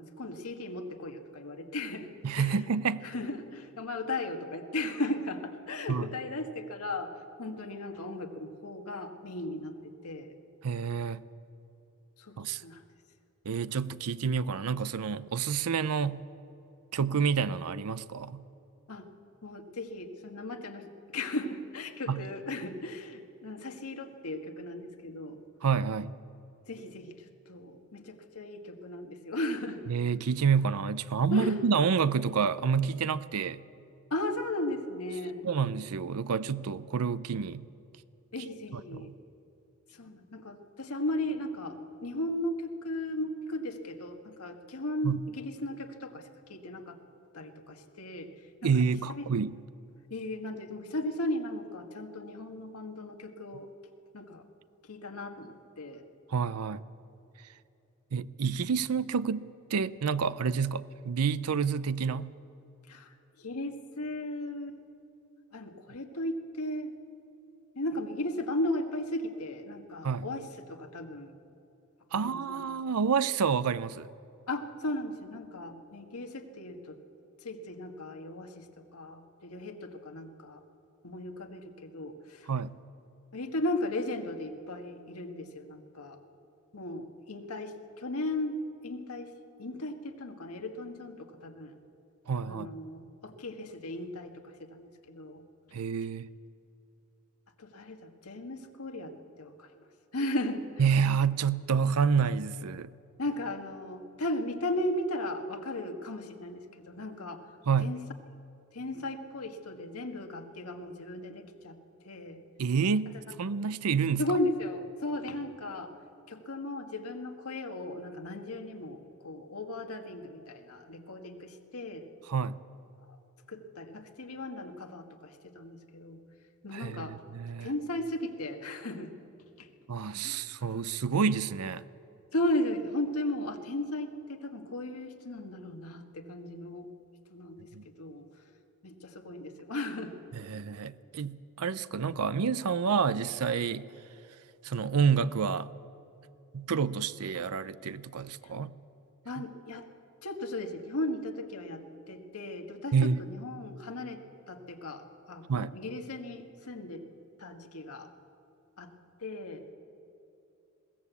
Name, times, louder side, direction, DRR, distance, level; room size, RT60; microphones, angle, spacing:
voice 1, 0.0-2.1 2.3-2.6 3.0-10.3 12.2-12.8 18.9-19.1 19.4-25.4 26.7-29.8 31.3-31.6 34.1-35.4 38.3-39.1 39.9-47.0 47.3-48.3 48.6-48.8 49.1-49.3 50.1-53.7 54.1-54.4 54.8-56.0 62.9-64.8 65.5-66.9 67.7-71.3 72.1-72.6 74.5-77.0 77.4-80.6 81.0-82.5 83.3-86.2 86.7-89.3 89.6-91.8 92.4-95.4 97.6-99.7 100.1-100.7 103.2-107.4 107.8-108.1 108.7-112.4 113.1-113.2 114.2-115.9 116.3-122.0 123.1-123.2 123.5-126.2 126.6-127.1 127.6-129.1 129.6-129.7 130.2-130.4 130.7-130.8 132.3-136.9 137.3-137.7 138.0-138.4 138.8-140.1 148.4-148.5 149.2-149.9 150.2-157.0 157.4-158.1 158.8-158.9 159.2-159.6, left 1 dB, 85° left, 5 dB, 1.7 m, -36 dB
voice 2, 2.2-3.1 5.9-6.1 10.6-11.2 12.4-12.6 13.5-16.2 16.9-18.4 22.1-22.2 25.6-26.2 29.9-33.6 35.4-37.7 38.7-39.1 45.0-45.2 48.6-49.5 56.3-56.8 58.1-62.3 70.0-70.3 72.1-74.1 82.5-82.8 92.3-92.7 95.7-96.3 100.8-102.9 107.7-107.9 112.6-114.2 122.3-122.6 126.7-127.7 129.9-131.8 137.7-137.8 140.3-143.9 144.6-145.7 146.5-148.7 149.4-149.5 152.9-153.2 155.5-155.7, right 6 dB, 85° right, 16 dB, 0.5 m, -28 dB
21.0 x 17.0 x 8.2 m, 2.9 s
head